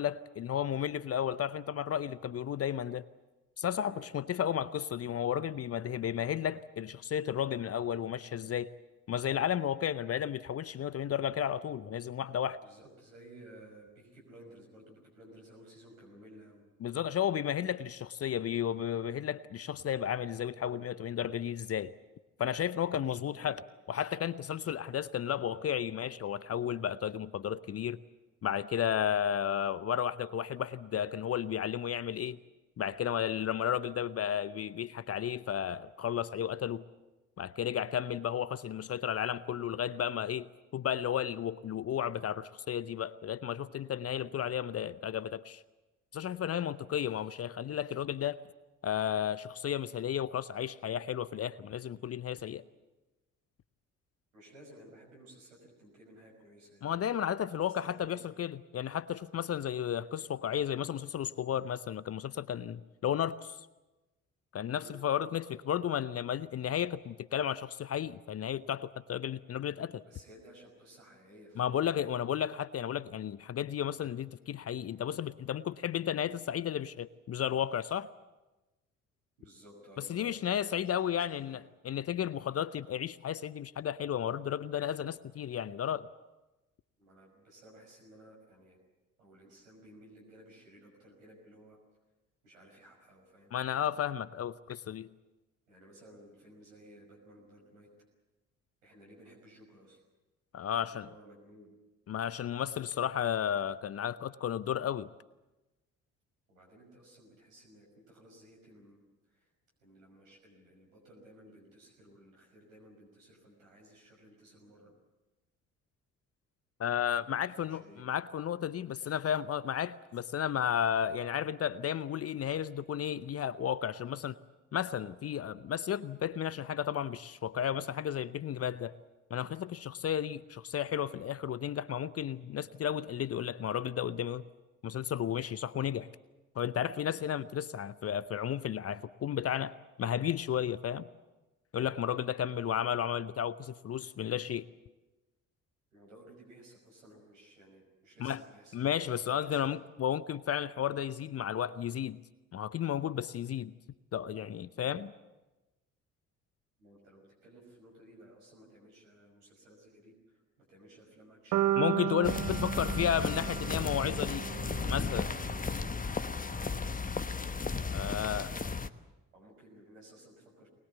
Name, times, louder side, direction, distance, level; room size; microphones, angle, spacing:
voice 1, 0.0-3.1 3.6-8.7 9.1-12.6 16.8-21.9 22.4-23.6 23.9-28.0 28.4-32.4 32.8-36.8 37.4-40.5 40.7-45.6 46.1-48.4 48.8-52.6 56.8-63.6 64.5-70.0 71.6-78.1 80.1-86.1 93.5-95.1 100.5-101.1 102.1-105.1 116.8-124.3 124.7-128.9 129.3-134.4 134.8-136.1 136.6-139.7 140.0-141.1 141.7-144.7 148.2-148.4 148.7-152.2 152.5-153.7 154.1-155.1 161.8-164.5 164.9-165.3 167.9-168.5, left 9 dB, 40° left, 0.7 m, -33 dB
voice 2, 12.6-17.0 23.2-23.6 54.3-56.9 57.7-58.4 64.7-64.9 69.6-72.2 79.4-81.6 87.0-88.8 89.2-91.8 92.4-93.5 95.7-97.9 98.8-100.0 100.7-101.7 106.5-109.5 109.8-114.9 117.3-118.0 142.7-142.8 145.9-149.9 156.8-163.3 168.1-168.7 169.3-170.7, right 1 dB, 80° right, 6.0 m, -56 dB
sound 1, 161.5-165.6, right 12 dB, 55° right, 0.8 m, -34 dB
sound 2, 162.2-168.9, left 4 dB, 20° left, 1.1 m, -35 dB
23.5 x 20.5 x 8.3 m
figure-of-eight pair, 45°, 39 cm